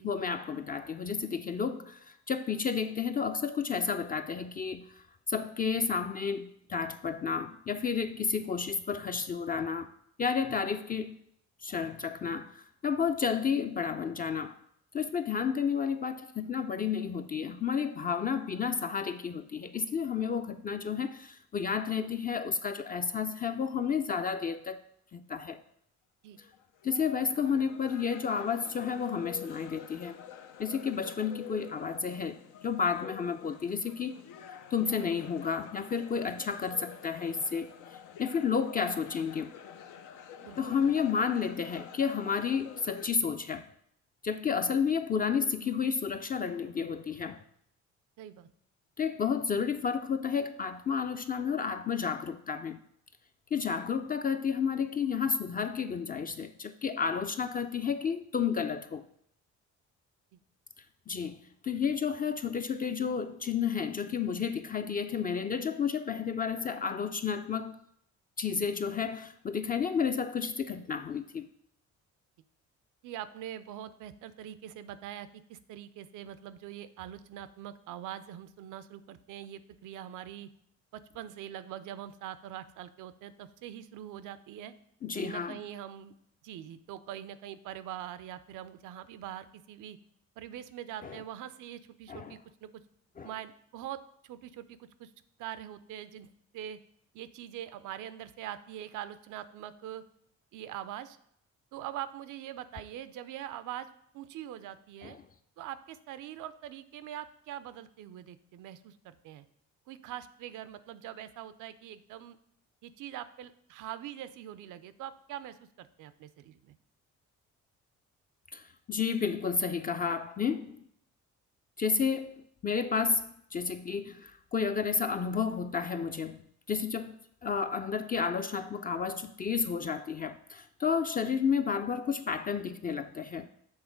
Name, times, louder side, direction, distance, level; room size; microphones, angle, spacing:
voice 1, 0.0-9.9 10.2-11.2 11.6-14.6 14.9-24.8 25.1-25.6 26.8-30.2 30.6-34.2 34.7-39.6 40.6-43.7 44.2-47.4 49.0-52.8 53.5-59.0 61.1-67.8 68.4-71.4 85.0-85.6 91.0-91.2 92.1-92.3 93.2-93.3 105.0-105.2 118.5-120.9 121.8-133.5, left 6 dB, 30° left, 0.4 m, -31 dB
sound 1, 26.4-43.1, left 9 dB, 85° left, 0.6 m, -49 dB
voice 2, 40.4-40.9 48.2-48.5 53.7-53.8 60.3-60.4 73.0-80.5 80.9-84.7 85.1-86.1 86.4-90.0 90.4-92.7 93.2-95.1 95.4-96.8 97.1-100.0 100.5-101.2 101.7-105.2 105.6-109.5 109.9-112.4 112.8-116.8, right 11 dB, 85° right, 0.5 m, -43 dB
7.2 x 3.3 x 5.0 m
cardioid pair, 90°, 30 cm